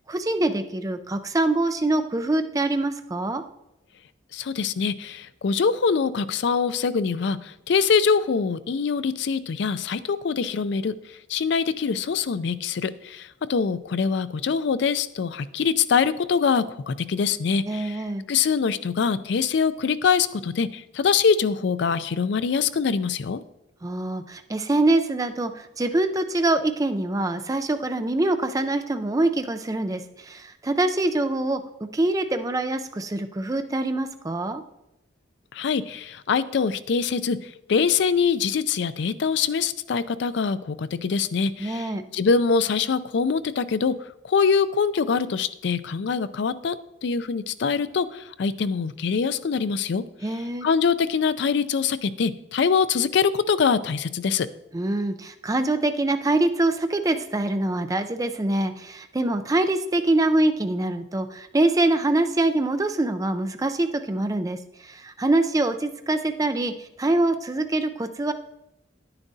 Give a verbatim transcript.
個人でできる拡散防止の工夫ってありますか？そうですね。誤情報の拡散を防ぐには、訂正情報を引用リツイートや再投稿で広める、信頼できるソースを明記する、あと、これは誤情報ですとはっきり伝えることが効果的ですね。複ええ。数の人が訂正を繰り返すことで、正しい情報が広まりやすくなりますよ。ああ、エスエヌエス だと自分と違う意見には最初から耳を貸さない人も多い気がするんです。正しい情報を受け入れてもらいやすくする工夫ってありますか？はい。相手を否定せず、冷静に事実やデータを示す伝え方が効果的ですね。ね自分も最初はこう思ってたけど、こういう根拠があると知って考えが変わったというふうに伝えると、相手も受け入れやすくなりますよ。え。へえ。感情的な対立を避けて、対話を続けることが大切です。うん、感情的な対立を避けて伝えるのは大事ですね。でも対立的な雰囲気になると冷静な話し合いに戻すのが難しい時もあるんです。話を落ち着かせたり対話を続けるコツは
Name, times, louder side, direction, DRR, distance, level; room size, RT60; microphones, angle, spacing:
voice 1, 0.1-3.4 17.6-18.2 23.8-31.6 31.9-34.6 41.6-42.0 50.2-50.7 54.7-68.3, right 2 dB, 20° right, 8 dB, 0.4 m, -24 dB
voice 2, 4.3-11.0 11.3-23.4 35.5-50.0 50.6-54.5, left 5 dB, 60° left, 14 dB, 0.4 m, -24 dB
9.8 x 9.7 x 2.7 m, 0.88 s
head